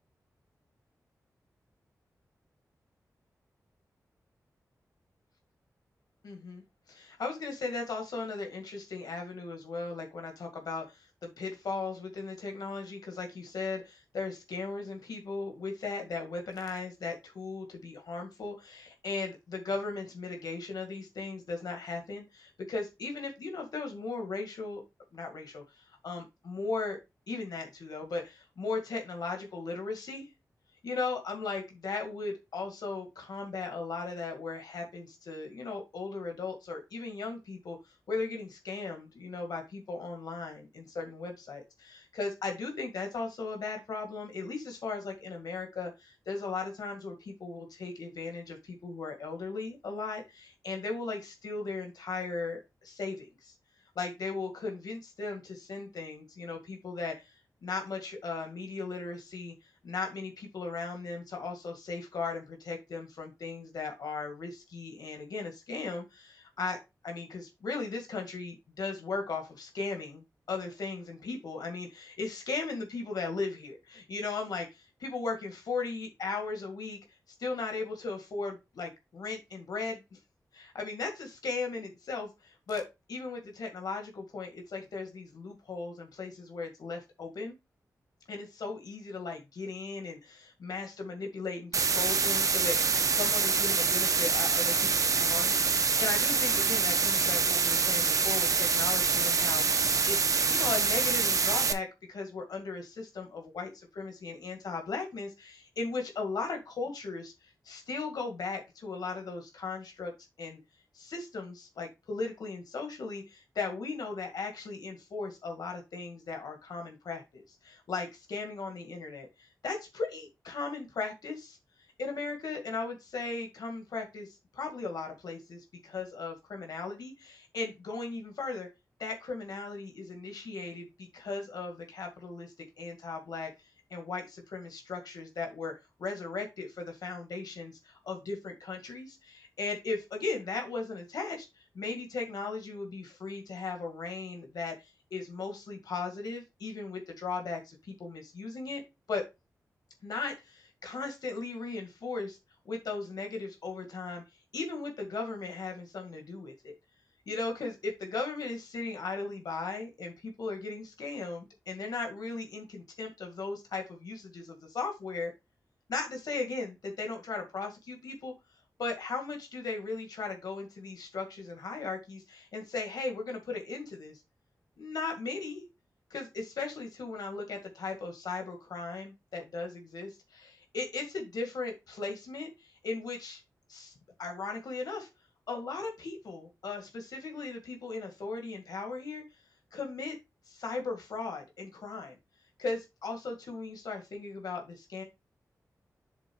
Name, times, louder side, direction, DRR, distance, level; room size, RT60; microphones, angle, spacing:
voice 1, 6.2-24.8 25.1-27.0 27.3-30.3 30.8-37.8 38.1-53.5 54.0-57.3 57.6-59.5 59.8-77.0 77.4-80.0 80.5-82.8 83.1-87.6 88.3-107.3 107.7-110.1 110.4-110.6 110.9-121.6 122.0-128.7 129.0-135.7 136.0-141.5 141.7-148.8 149.1-149.2 150.0-152.4 152.7-154.2 154.5-156.7 157.3-165.3 165.9-168.3 168.8-174.2 174.8-175.6 176.1-183.4 183.7-183.9 184.2-185.1 185.5-189.2 189.7-190.2 190.5-192.2 192.6-195.0, left 4 dB, 85° left, 4 dB, 2.0 m, -37 dB
sound 1, 91.7-101.7, right 5 dB, 60° right, 0.8 m, -26 dB
7.3 x 3.9 x 4.5 m, 0.24 s
wide cardioid pair, 85°, 7 cm